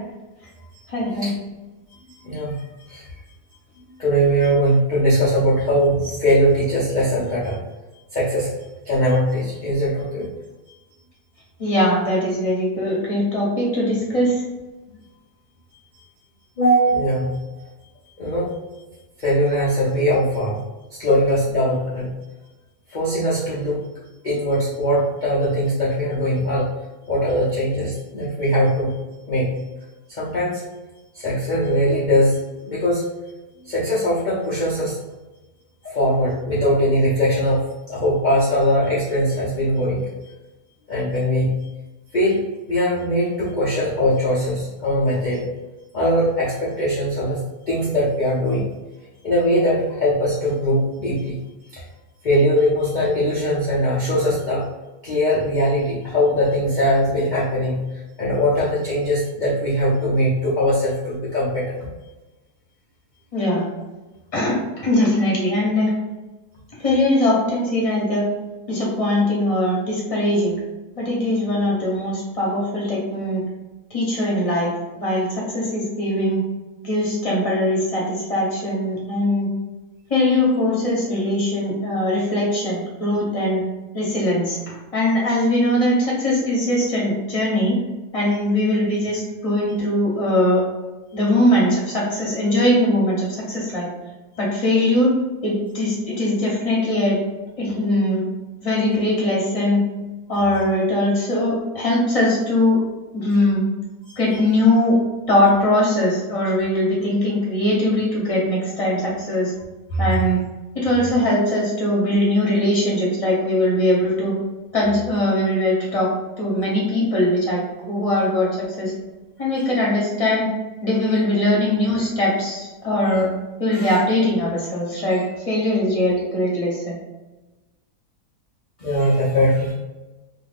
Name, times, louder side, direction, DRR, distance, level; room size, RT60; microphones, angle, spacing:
voice 1, 0.9-1.3 11.6-14.4 63.3-63.7 64.3-65.9 66.8-68.3 68.7-70.6 71.0-73.4 73.9-76.4 76.8-79.5 80.1-83.6 83.9-87.8 88.1-90.6 91.1-93.9 94.4-95.1 95.4-97.2 97.6-98.2 98.6-99.8 100.3-102.8 103.1-103.6 104.2-105.0 105.3-109.5 110.0-110.4 110.7-114.3 114.7-116.1 116.4-118.5 118.8-118.9 119.4-120.5 120.8-123.3 123.6-125.2 125.5-127.0, left 1 dB, 30° left, -4 dB, 0.7 m, -21 dB
voice 2, 4.0-7.6 8.1-8.5 8.9-10.3 16.6-17.4 18.2-18.5 19.2-20.6 20.9-22.1 22.9-23.8 24.2-26.7 27.1-28.9 29.3-29.6 30.2-30.6 31.1-32.4 32.6-33.0 33.6-35.0 35.8-40.0 40.9-41.6 42.1-42.4 42.7-45.4 45.9-47.4 47.7-48.7 49.2-51.4 51.7-51.8 52.2-54.6 55.0-57.8 58.2-61.8 104.1-104.2 109.9-110.0 123.7-123.9 128.8-129.7, equal, 70° left, -8 dB, 0.4 m, -20 dB
2.5 x 2.5 x 3.3 m, 1.1 s
omnidirectional pair, 1.6 m